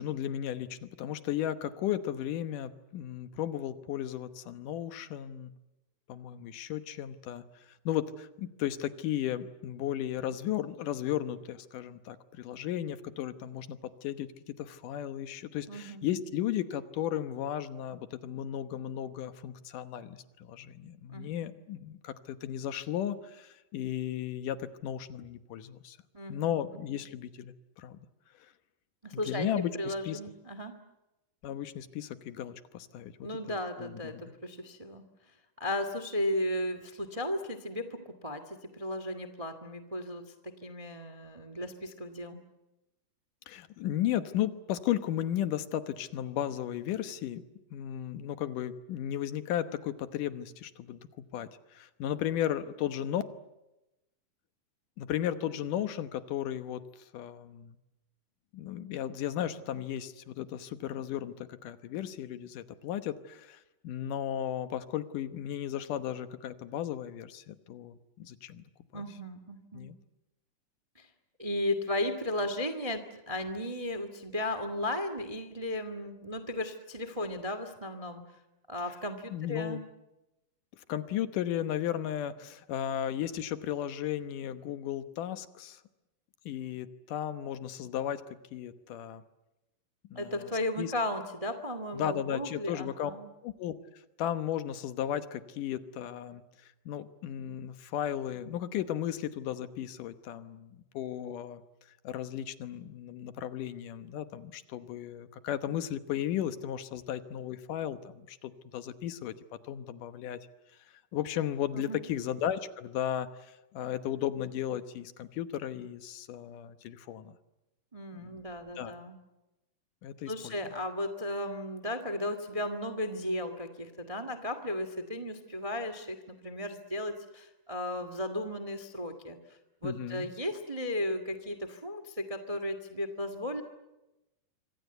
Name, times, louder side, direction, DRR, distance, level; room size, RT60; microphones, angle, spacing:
voice 1, 0.0-5.5 6.1-7.4 7.9-26.0 26.3-28.1 29.1-30.2 31.4-34.2 43.5-47.4 47.7-51.1 51.3-53.2 55.0-56.9 57.1-57.8 58.5-68.6 68.9-69.0 69.7-70.0 79.3-79.8 80.9-85.8 86.5-88.2 88.5-89.2 90.1-90.5 90.8-90.9 91.9-93.1 93.4-93.7 94.2-96.4 96.9-101.6 102.0-109.4 109.6-110.5 111.1-117.4 118.2-118.4 118.8-118.9 120.0-120.5 129.8-130.3, left 11 dB, 75° left, 10 dB, 2.7 m, -35 dB
voice 2, 15.7-16.1 21.1-21.5 26.1-26.8 29.0-30.8 33.2-35.1 35.6-42.4 68.9-69.9 70.9-71.1 71.4-78.2 78.7-79.8 90.1-93.3 111.7-112.1 117.9-119.2 120.3-133.6, left 1 dB, 20° right, 9 dB, 1.0 m, -35 dB
25.5 x 25.0 x 8.1 m, 0.97 s
omnidirectional pair, 3.8 m